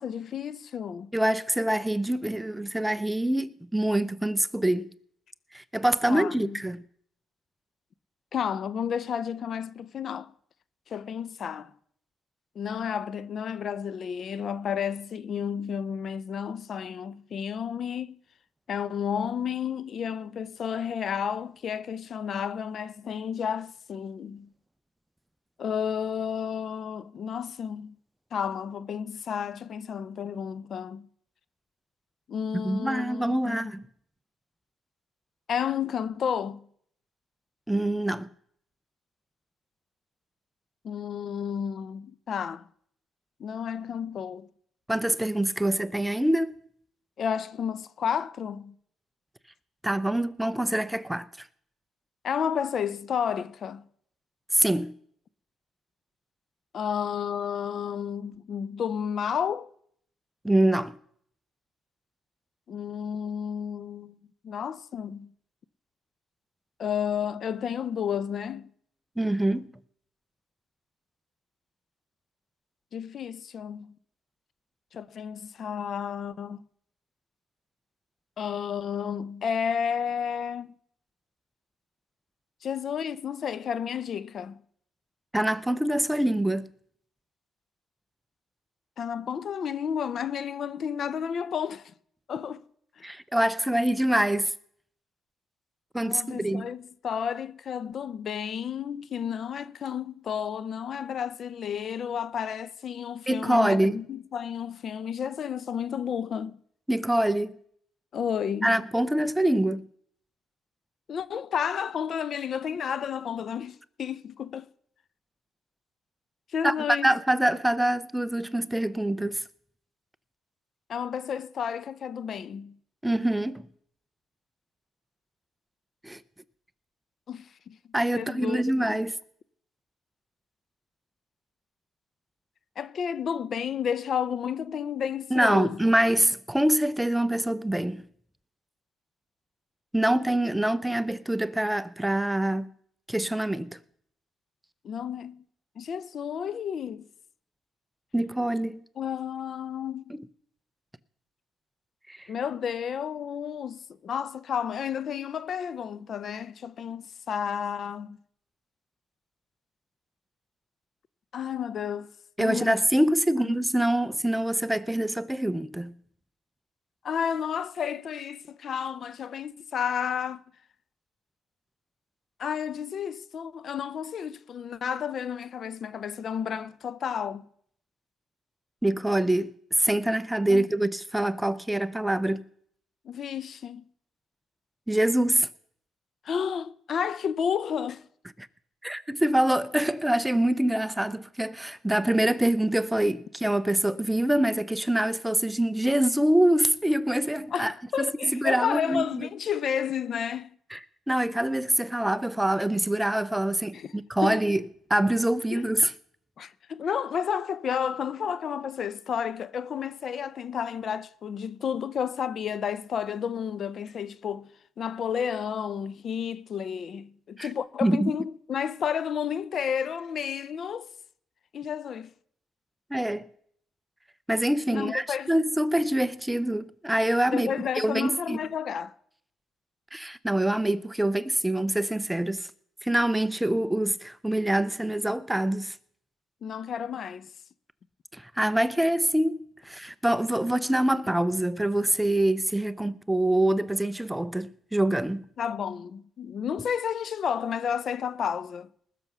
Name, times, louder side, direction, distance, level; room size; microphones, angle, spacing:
voice 1, 0.0-1.1 6.1-6.6 8.3-10.3 10.9-11.7 12.6-18.2 18.7-24.5 25.6-28.0 28.3-31.1 32.3-33.7 35.5-36.7 40.8-42.7 43.4-44.5 47.2-48.7 52.2-53.8 56.7-59.7 62.7-64.2 64.4-65.3 66.8-68.7 72.9-73.9 74.9-76.6 78.4-80.7 82.6-84.6 89.0-91.9 92.3-92.6 93.0-93.1 96.0-106.6 108.1-108.8 111.1-114.7 116.5-117.2 120.9-122.8 127.3-127.8 128.1-129.0 132.8-135.8 144.8-145.4 145.8-147.1 149.0-150.0 152.3-158.2 161.3-162.1 162.4-162.8 163.4-163.6 167.0-170.4 172.4-177.5 180.5-180.7 183.0-183.8 186.2-188.1 197.5-200.6 203.7-203.9 204.2-204.4 205.5-205.7 206.4-214.5 214.8-220.9 221.5-222.1 224.7-225.3 227.3-228.9 236.4-237.3 245.4-248.7, left 8 dB, 60° left, 0.5 m, -31 dB
voice 2, 1.1-4.9 5.5-6.8 32.5-33.9 37.7-38.3 44.9-46.5 49.8-51.3 54.5-54.9 60.4-60.9 69.2-69.7 85.3-86.7 93.0-94.5 95.9-96.7 103.3-104.0 106.9-107.6 108.6-109.8 116.6-116.7 117.0-119.4 123.0-123.7 126.0-126.2 127.9-129.1 135.3-138.0 139.9-142.7 143.1-143.8 148.1-148.8 150.1-150.3 152.1-152.3 162.4-165.9 178.8-182.4 184.9-185.5 188.8-199.3 200.7-200.8 201.1-204.6 204.9-205.9 217.4-217.5 217.8-218.1 222.9-223.3 224.3-228.4 229.9-232.5 232.8-235.8 238.1-245.2, right 1 dB, 5° right, 0.6 m, -25 dB
20.0 x 6.8 x 6.0 m
cardioid pair, 90°, 0 cm